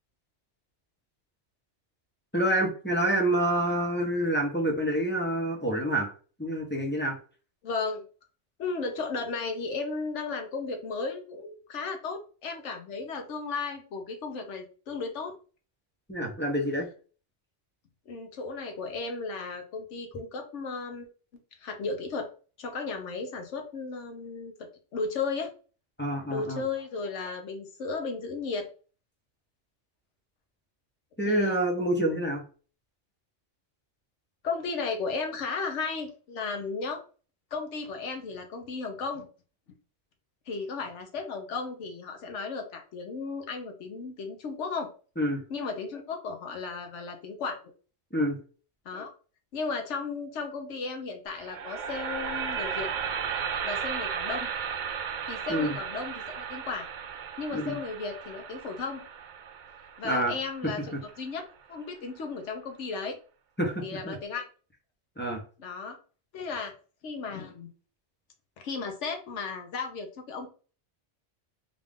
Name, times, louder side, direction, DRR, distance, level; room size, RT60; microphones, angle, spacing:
voice 1, 2.3-6.1 6.4-7.2 16.1-16.9 26.0-26.6 31.2-32.4 45.2-45.4 48.1-48.4 55.5-55.7 57.5-57.7 60.0-60.3 60.6-61.0 63.6-64.2 65.2-65.4, right 1 dB, 10° left, -1 dB, 0.8 m, -27 dB
voice 2, 7.6-8.0 8.6-15.3 18.1-21.1 21.6-22.3 22.6-25.5 26.3-28.7 31.3-31.7 34.4-37.0 37.5-39.3 40.5-44.9 45.5-47.6 48.8-49.1 49.5-52.9 53.6-54.5 55.3-56.9 57.4-59.0 60.0-61.4 61.7-63.2 63.8-64.5 65.6-66.0 66.3-66.7 67.0-67.7 68.6-70.5, left 4 dB, 80° left, 4 dB, 1.2 m, -35 dB
sound 1, 51.3-61.4, right 7 dB, 60° right, 0.5 m, -35 dB
3.7 x 2.5 x 3.6 m, 0.37 s
omnidirectional pair, 1.2 m